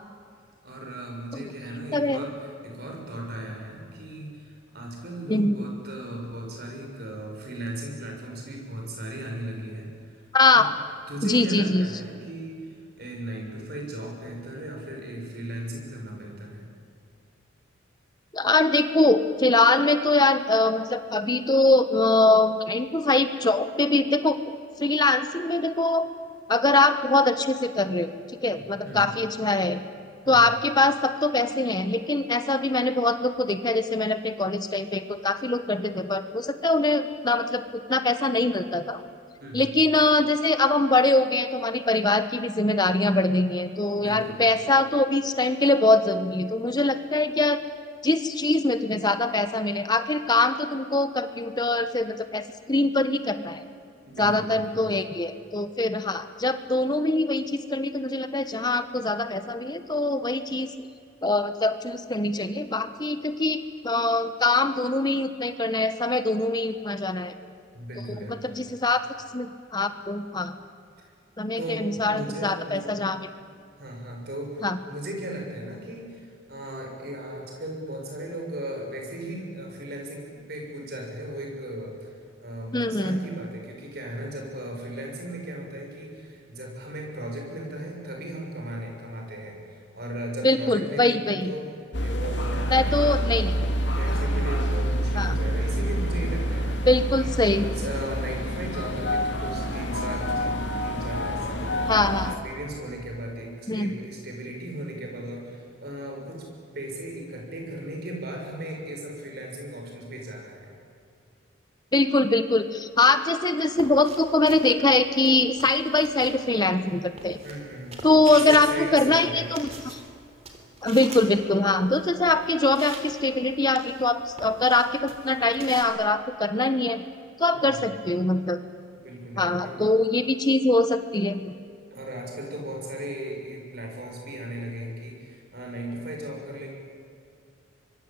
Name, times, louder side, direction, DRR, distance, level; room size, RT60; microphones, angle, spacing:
voice 1, 0.6-10.2 10.5-10.6 11.1-16.7 28.8-29.1 30.2-30.5 39.4-39.7 44.0-44.4 53.3-53.4 54.1-54.9 67.7-68.6 71.0-71.1 71.6-72.9 73.8-82.1 82.4-91.7 92.0-93.0 93.9-96.8 97.2-97.3 97.6-101.9 102.2-106.5 106.7-110.7 117.4-119.5 127.5-127.9 128.9-129.8 131.9-136.7, right 1 dB, 50° right, 1 dB, 6.8 m, -36 dB
voice 2, 5.3-5.6 10.3-10.7 11.2-11.9 18.3-26.1 26.5-28.1 28.4-29.8 30.3-39.0 39.5-47.6 48.0-53.6 54.2-60.7 61.2-67.3 68.3-69.0 69.3-70.5 71.4-73.2 74.6-74.8 82.7-83.2 90.4-91.5 92.7-93.5 95.2-95.3 96.9-97.7 101.9-102.3 103.7-103.9 111.9-117.4 118.0-120.0 120.8-127.0 127.4-128.6 129.4-131.5, left 2 dB, 20° left, 11 dB, 1.2 m, -23 dB
sound 1, 91.9-102.4, equal, 65° left, 2.7 m, -27 dB
sound 2, 113.6-125.8, right 3 dB, 30° right, 3.6 m, -43 dB
25.5 x 23.0 x 9.0 m, 2.4 s
head